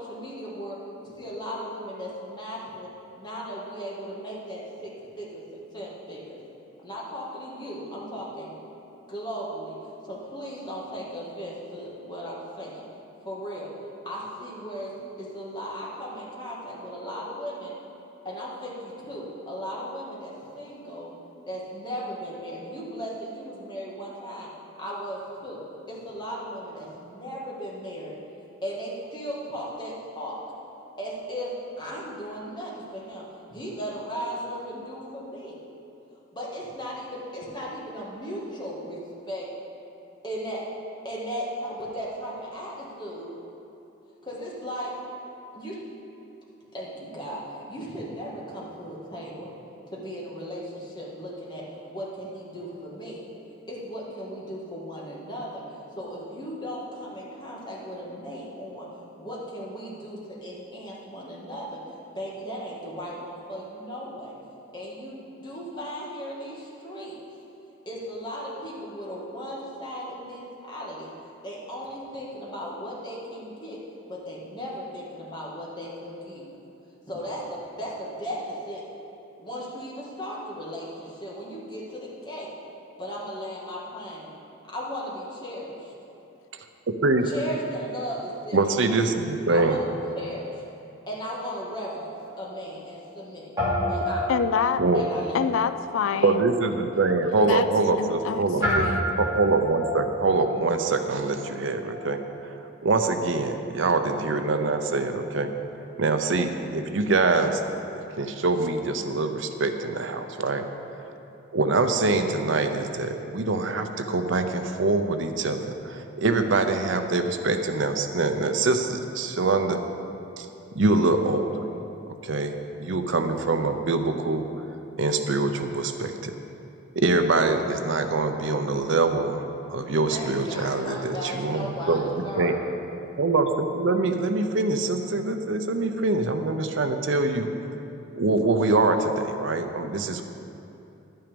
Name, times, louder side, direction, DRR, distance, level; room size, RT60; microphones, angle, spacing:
voice 1, 0.0-4.9 5.2-6.4 6.8-8.6 9.1-12.9 13.2-13.7 14.1-17.7 18.2-21.1 21.5-24.5 24.8-25.6 25.9-28.2 28.6-30.4 31.0-33.2 33.5-35.7 36.3-39.0 39.2-39.4 40.2-40.7 41.0-43.4 44.2-45.0 45.5-45.8 46.7-49.5 49.9-53.2 53.7-58.9 59.2-61.8 62.2-64.3 64.7-67.2 67.9-71.1 71.4-73.8 74.1-76.6 77.1-78.8 79.4-82.5 83.0-84.3 84.7-85.9 87.2-88.6 89.5-89.8 90.2-90.6 91.1-92.1 92.4-93.5 93.9-94.3 94.9-95.5 130.1-132.6, equal, 20° left, -5 dB, 1.9 m, -36 dB
voice 2, 87.0-87.3 88.5-89.8 94.8-95.0 96.2-98.9 99.2-102.2 102.8-105.5 106.0-107.6 108.2-110.6 111.5-119.8 120.4-120.5 120.7-121.5 122.2-124.5 125.0-126.3 127.0-129.4 129.7-132.1 132.4-132.5 133.2-137.5 138.2-140.2, right 3 dB, 75° right, 7 dB, 0.7 m, -24 dB
Guitar, 91.6-93.2 93.5-102.2, left 1 dB, 15° right, 3.1 m, -32 dB
voice 3, 94.3-94.8 95.3-96.4 97.4-97.7 98.0-99.0, left 6 dB, 80° left, 12 dB, 0.4 m, -27 dB
11.0 x 9.1 x 5.2 m, 2.8 s
head